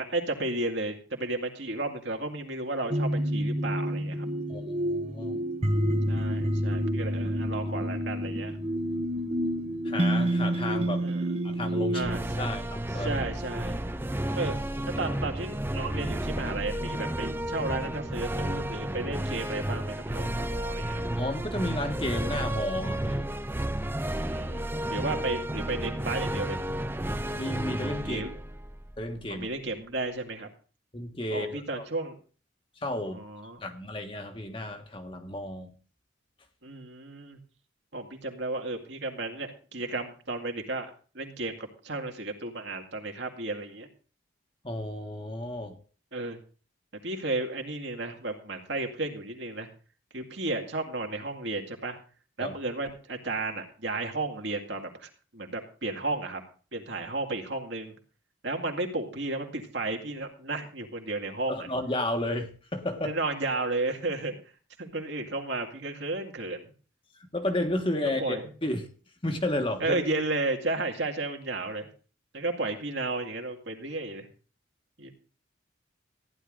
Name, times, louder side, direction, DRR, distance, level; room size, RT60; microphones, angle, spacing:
voice 1, 0.0-4.3 6.1-8.6 11.0-11.2 11.9-12.2 12.9-13.9 14.4-14.6 15.0-21.0 24.2-24.6 24.9-26.6 28.0-28.3 29.3-30.5 31.3-32.2 33.1-33.6 36.6-37.4 37.9-43.9 46.1-46.4 47.0-49.7 50.1-52.0 52.4-56.4 56.7-58.0 58.4-61.7 63.0-64.4 64.8-66.7 68.2-68.4 69.8-71.9 72.3-74.3 75.0-75.1, right 2 dB, 65° right, 3 dB, 2.4 m, -33 dB
sound 1, 2.9-12.2, right 1 dB, 30° right, 1.0 m, -28 dB
voice 2, 4.5-5.4 9.8-11.0 11.4-12.1 12.4-13.2 21.2-23.3 27.3-28.2 29.0-29.5 30.9-31.8 32.8-33.2 33.6-35.8 44.6-45.8 52.4-52.5 61.5-63.2 67.1-68.9 69.2-70.0, left 1 dB, 25° left, 5 dB, 1.4 m, -32 dB
sound 2, 12.0-29.5, right 1 dB, 10° right, 0.5 m, -32 dB
15.0 x 10.5 x 3.8 m, 0.39 s
head